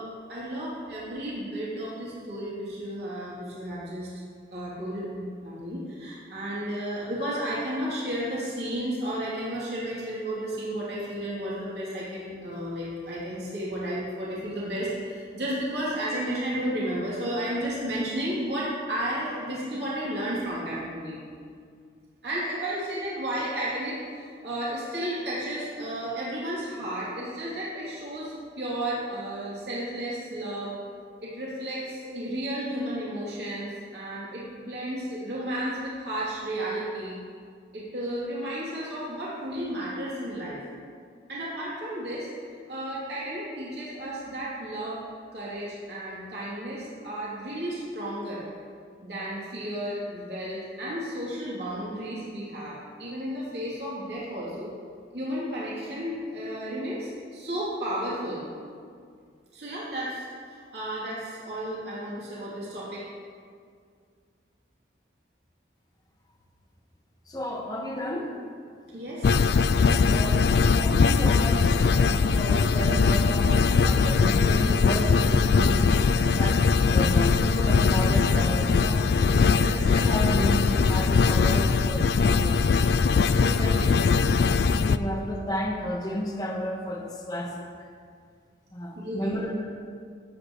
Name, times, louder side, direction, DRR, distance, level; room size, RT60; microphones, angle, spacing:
voice 1, 0.0-4.1 4.5-21.2 22.2-30.8 31.2-37.2 37.7-40.6 41.3-45.0 45.3-48.4 49.0-54.7 55.1-58.4 59.5-63.1 68.9-69.4 70.9-71.3 76.1-76.3 79.5-79.8 83.6-83.9 84.2-84.5 88.9-89.3, right 1 dB, 60° right, -8 dB, 3.1 m, -33 dB
voice 2, 67.3-68.3 70.1-82.6 83.4-83.9 84.7-87.7 88.7-89.7, equal, 20° left, 1 dB, 1.2 m, -32 dB
sound 1, 69.2-85.0, left 5 dB, 60° left, 0.3 m, -21 dB
17.0 x 8.6 x 3.2 m, 2.1 s
head